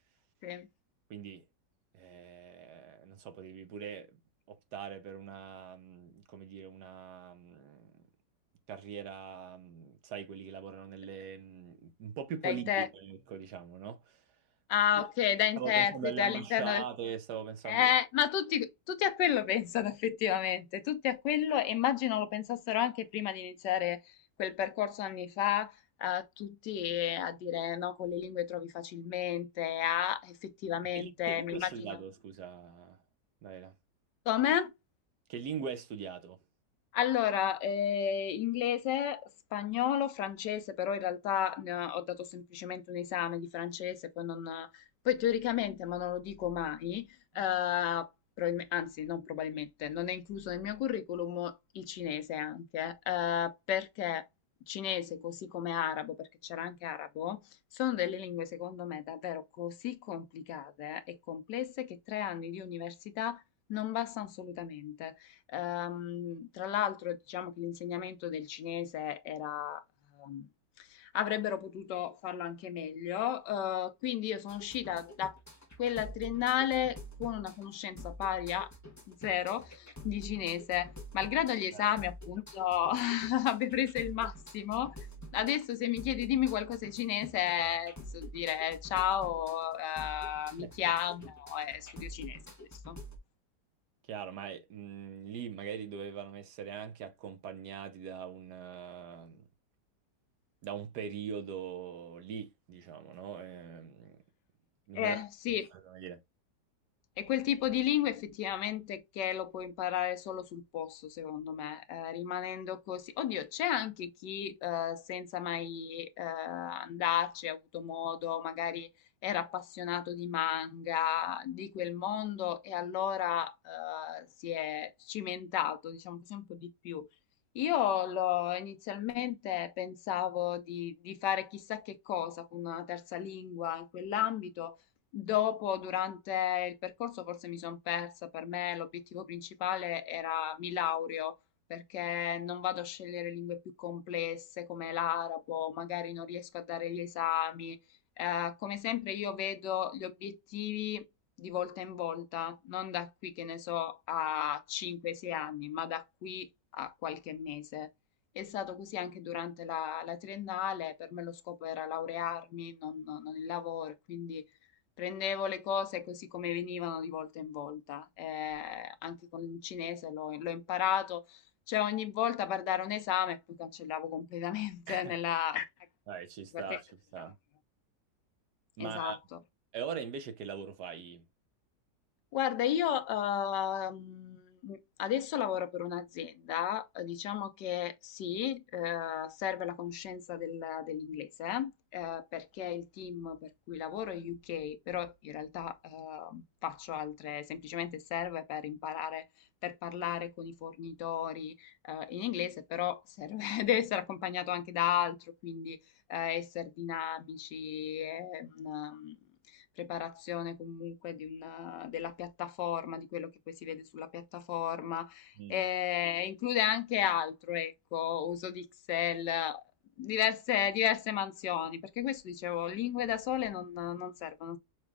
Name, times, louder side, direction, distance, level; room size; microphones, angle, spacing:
voice 1, 1.1-1.4 1.9-4.2 4.5-7.9 8.7-14.2 14.9-15.1 15.6-17.9 30.8-33.0 33.4-33.7 35.3-36.4 47.3-47.4 81.7-82.0 90.6-90.7 94.1-99.4 100.6-104.2 104.9-105.2 105.7-106.2 174.9-175.1 176.1-176.8 177.1-177.4 178.8-179.2 179.7-181.2 215.4-215.7, right 7 dB, 70° right, 1.2 m, -42 dB
voice 2, 12.4-12.9 14.7-16.8 17.6-24.0 24.4-25.7 26.0-32.0 34.3-34.7 36.9-47.1 47.3-48.1 48.4-54.3 54.7-57.4 57.7-63.4 63.7-69.8 70.2-70.5 70.8-75.4 75.8-78.7 79.1-84.9 85.3-92.4 92.9-93.0 104.9-105.7 107.2-118.9 119.2-127.1 127.5-134.8 135.1-141.3 141.7-147.8 148.2-151.0 151.4-156.5 156.7-157.9 158.4-164.4 165.0-171.4 171.7-175.7 176.5-176.8 178.8-179.2 182.3-199.2 199.6-205.2 205.4-205.8 206.1-209.2 209.5-219.6 220.0-224.6, left 10 dB, 80° left, 1.3 m, -34 dB
sound 1, 74.5-93.2, equal, 15° left, 0.6 m, -48 dB
6.0 x 2.3 x 3.4 m
omnidirectional pair, 1.9 m